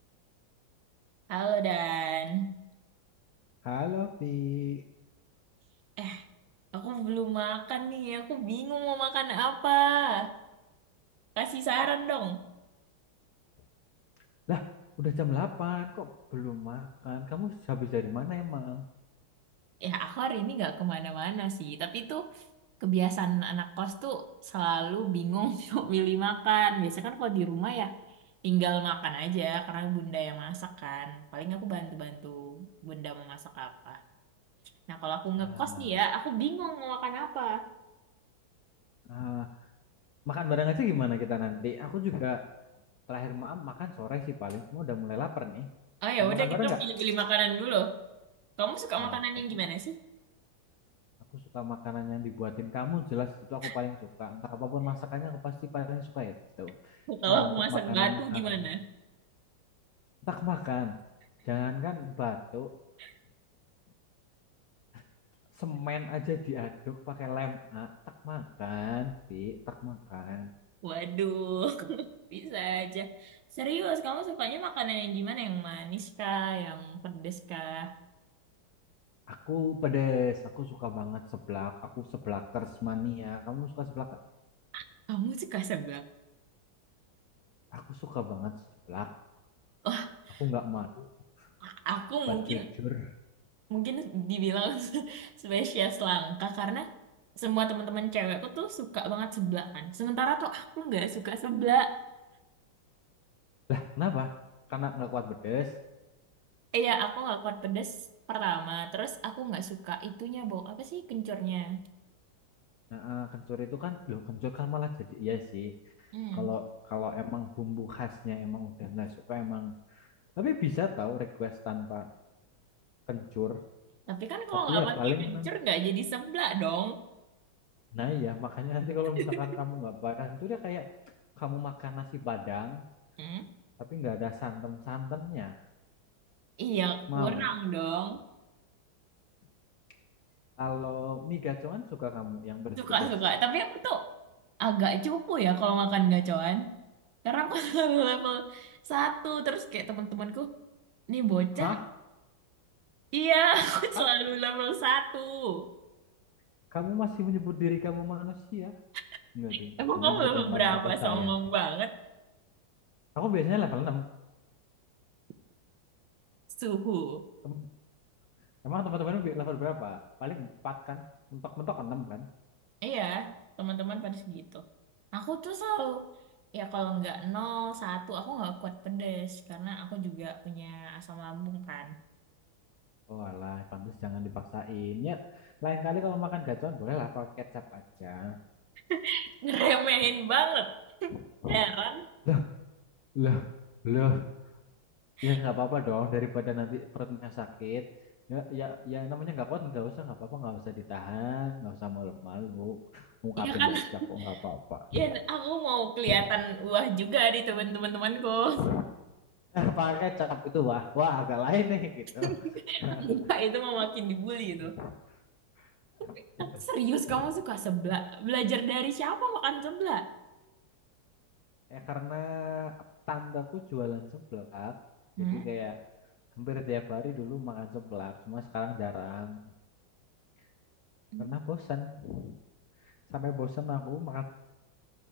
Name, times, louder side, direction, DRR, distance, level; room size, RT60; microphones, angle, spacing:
voice 1, 1.3-2.6 6.0-6.2 6.7-10.4 11.4-12.4 19.8-22.3 22.8-28.0 28.4-34.0 34.9-37.7 46.0-48.0 48.6-50.0 53.6-53.8 57.1-58.8 63.0-63.1 70.8-72.1 72.3-77.9 84.7-86.1 89.8-90.4 91.6-92.6 93.7-96.9 97.4-102.0 106.7-107.9 108.3-111.8 116.1-116.5 124.1-127.0 129.2-129.4 133.2-133.5 136.6-138.2 142.8-144.1 144.6-146.7 147.2-150.5 151.1-151.7 153.1-155.7 159.8-162.0 166.6-167.2 172.8-174.6 175.1-176.1 176.5-182.0 188.9-190.7 191.0-191.2 191.5-192.0 195.2-195.4 203.4-204.4 204.9-208.6 212.2-212.4 212.7-214.8 216.4-220.1 225.2-225.5 231.1-231.4, right 9 dB, 85° right, 10 dB, 1.5 m, -31 dB
voice 2, 3.6-4.8 14.5-14.6 15.0-18.8 35.4-36.0 39.1-39.5 40.3-42.4 43.1-45.7 46.2-47.0 49.0-49.2 51.3-58.7 60.3-61.0 61.4-62.7 64.9-65.0 65.5-67.9 68.2-70.5 79.3-84.1 87.7-88.6 88.9-89.1 90.4-91.1 91.4-91.5 92.3-93.1 103.7-104.3 104.7-105.8 112.9-122.1 123.1-123.6 124.7-125.5 127.9-130.9 131.4-132.8 133.8-135.6 137.1-137.5 140.6-143.1 151.6-151.9 154.0-154.1 156.7-158.8 159.3-161.4 163.2-164.0 167.4-167.7 168.6-171.0 171.3-172.3 183.1-188.4 191.1-191.6 192.3-192.5 193.1-193.5 193.8-194.2 195.2-197.8 198.3-203.8 204.1-205.0 206.1-206.2 208.6-208.8 209.5-212.3 212.8-213.2 214.6-215.2 215.6-215.7 216.0-216.6 217.7-217.9 221.7-222.7 223.1-224.7 225.2-225.8 226.4-229.4 231.2-232.4 232.8-234.2, left 9 dB, 75° left, 6 dB, 0.8 m, -34 dB
13.5 x 7.4 x 5.1 m, 1.0 s
omnidirectional pair, 2.2 m